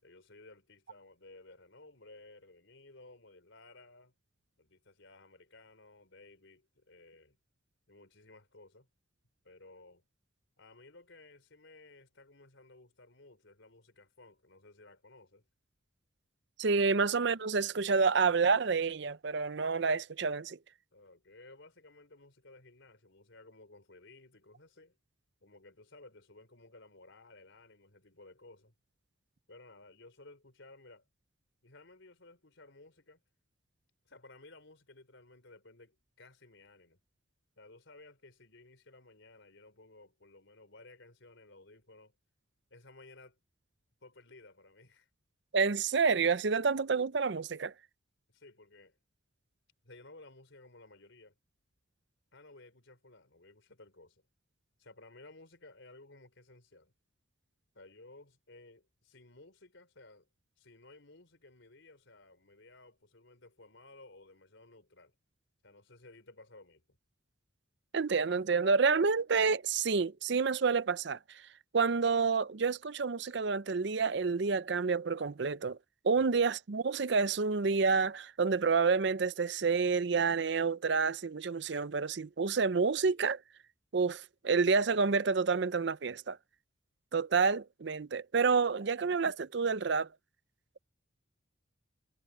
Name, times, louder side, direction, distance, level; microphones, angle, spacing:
voice 1, 0.0-4.1 4.6-7.4 7.9-8.9 9.4-10.0 10.6-15.5 20.9-25.0 25.4-28.7 29.5-31.0 31.6-33.2 34.0-37.0 37.6-42.1 42.7-43.4 44.0-45.1 48.3-49.0 49.8-51.3 52.3-54.2 54.8-56.9 57.7-60.3 60.6-65.1 65.6-67.0 76.1-76.3, left 2 dB, 65° left, 4.1 m, -57 dB
voice 2, 16.6-20.6 45.5-47.7 67.9-71.4 71.7-75.8 76.0-83.4 83.9-86.4 87.1-90.1, right 5 dB, 55° right, 0.5 m, -29 dB
head